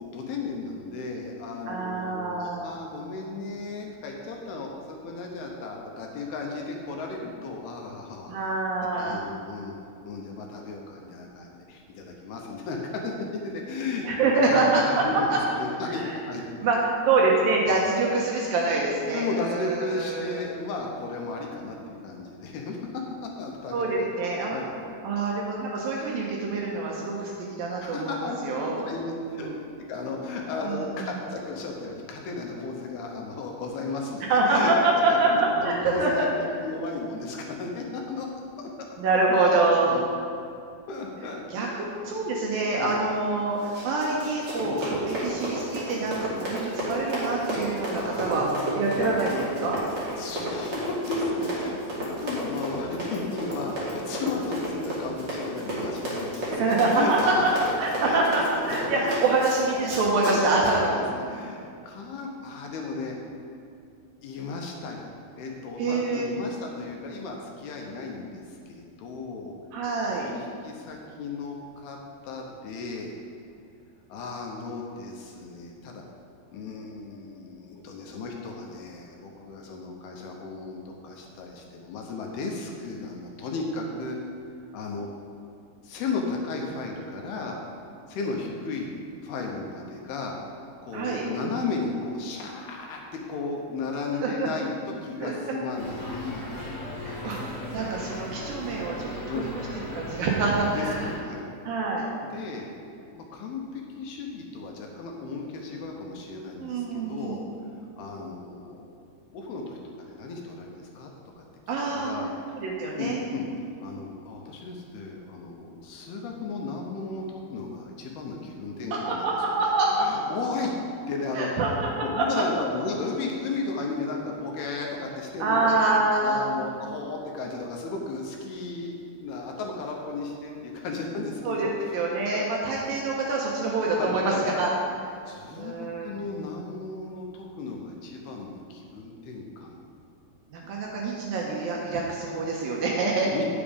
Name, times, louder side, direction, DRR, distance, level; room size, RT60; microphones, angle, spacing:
voice 1, 0.0-8.5 9.0-9.7 10.0-16.4 19.1-22.8 23.2-24.7 27.8-29.5 29.9-38.3 38.6-38.7 39.8-40.1 40.9-41.7 42.8-43.0 44.6-44.8 47.9-49.6 50.2-56.6 56.9-57.3 58.0-59.4 60.2-63.2 64.2-65.1 65.4-69.5 70.1-72.0 72.2-73.2 74.1-76.0 76.5-84.2 84.7-85.1 85.8-87.6 88.1-89.0 89.2-90.3 90.8-94.7 95.0-96.5 99.3-99.5 100.8-101.5 102.3-102.7 103.1-108.9 109.3-109.8 110.1-111.1 111.4-111.5 111.8-112.3 113.0-113.5 113.8-119.5 119.9-120.7 121.1-132.4 133.9-134.4 135.3-139.8 143.3-143.5, left 3 dB, 75° left, 1 dB, 2.7 m, -34 dB
voice 2, 1.7-2.6 8.3-9.2 14.0-15.0 15.9-16.2 16.6-20.5 23.7-24.6 25.0-28.2 28.4-29.6 30.7-31.0 34.3-36.1 39.0-40.0 41.5-49.8 56.6-60.8 65.8-66.3 69.7-70.3 90.9-91.2 94.2-94.5 95.2-95.3 97.0-97.4 97.7-99.1 99.6-99.7 99.9-101.1 101.7-102.1 106.6-107.4 111.7-112.1 112.5-113.2 119.6-120.1 121.3-121.7 122.2-122.3 125.4-126.4 131.4-134.7 135.5-136.2 140.5-143.3, right 3 dB, 70° right, -2 dB, 2.4 m, -25 dB
Run, 43.6-60.8, right 1 dB, 35° right, 2.1 m, -32 dB
chinatown centre mall, 95.8-101.1, left 1 dB, 35° left, 0.9 m, -37 dB
9.6 x 7.3 x 5.1 m, 2.4 s
omnidirectional pair, 4.9 m